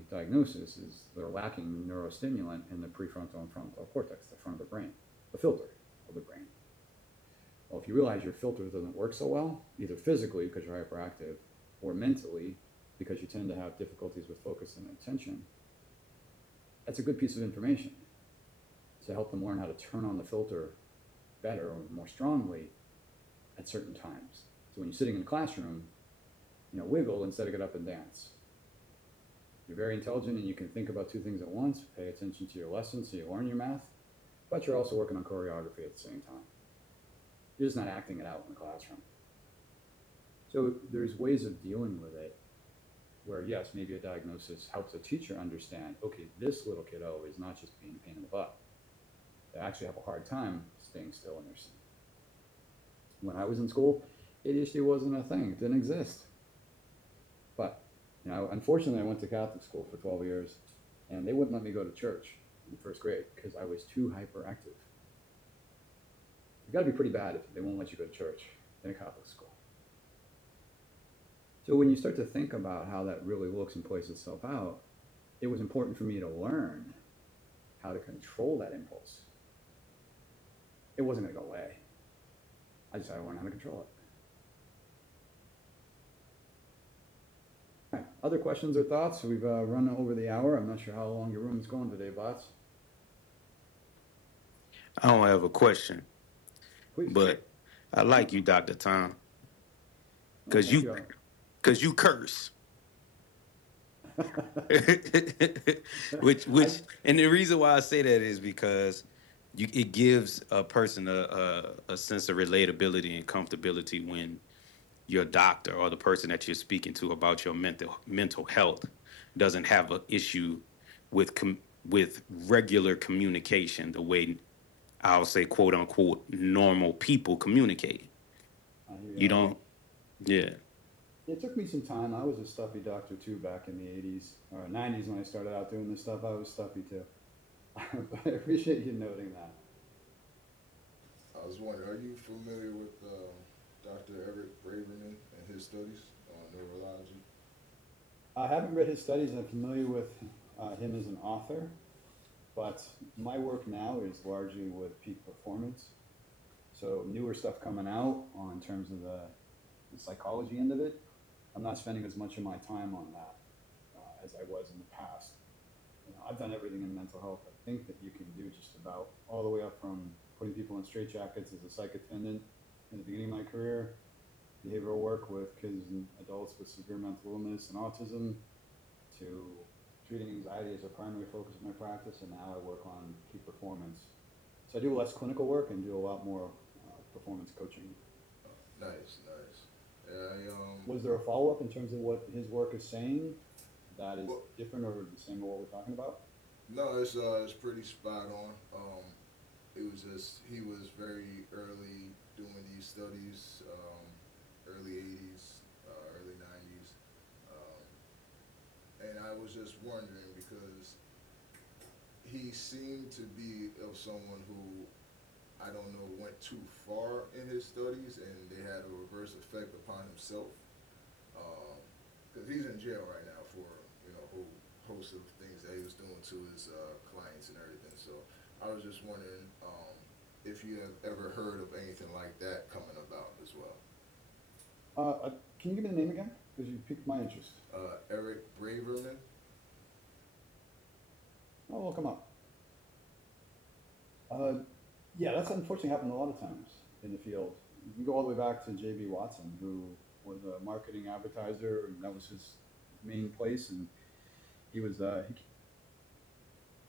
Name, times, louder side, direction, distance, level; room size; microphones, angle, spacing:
voice 1, 0.0-4.9 5.3-5.7 6.1-6.5 7.7-11.4 11.8-12.5 13.0-15.4 16.9-18.1 19.0-20.7 21.4-22.7 23.6-24.4 24.8-25.9 26.7-28.4 29.7-33.9 34.5-36.4 37.6-39.0 40.5-42.3 43.3-48.6 49.5-51.8 53.2-56.3 57.6-57.8 58.2-60.8 61.1-62.4 62.7-64.7 66.7-69.5 71.6-74.8 75.4-77.0 77.8-79.3 81.0-81.9 82.9-83.9 87.9-92.5 96.9-97.2 98.1-98.3 100.5-101.1 104.0-104.7 106.1-106.8 128.9-129.5 131.3-137.1 137.7-139.9 148.4-152.3 152.6-155.9 156.7-159.3 160.2-161.0 161.5-163.3 163.9-165.3 166.1-170.1 170.4-172.4 172.9-173.9 174.6-178.4 179.1-179.6 180.1-184.1 184.7-187.9 190.9-193.4 194.0-194.3 194.6-196.2 235.0-237.6 241.7-242.3 244.3-244.7 245.1-247.6 247.8-250.0 250.2-252.6 253.0-255.4, right 1 dB, 10° right, 0.4 m, -37 dB
voice 2, 95.0-96.0 97.1-97.4 97.9-99.1 100.5-100.8 101.6-102.5 104.7-106.7 107.0-109.0 109.5-114.4 115.1-118.8 119.1-120.6 121.1-121.6 121.8-124.4 125.0-128.0 129.2-129.5 130.2-130.6, left 7 dB, 65° left, 0.3 m, -27 dB
voice 3, 141.0-147.7 188.4-190.9 193.8-194.4 196.7-199.2 199.7-208.0 208.9-210.9 211.5-214.9 215.5-220.6 221.3-234.3 234.6-234.9 237.7-239.3 239.8-239.9, equal, 40° right, 2.1 m, -46 dB
7.5 x 3.6 x 4.1 m
head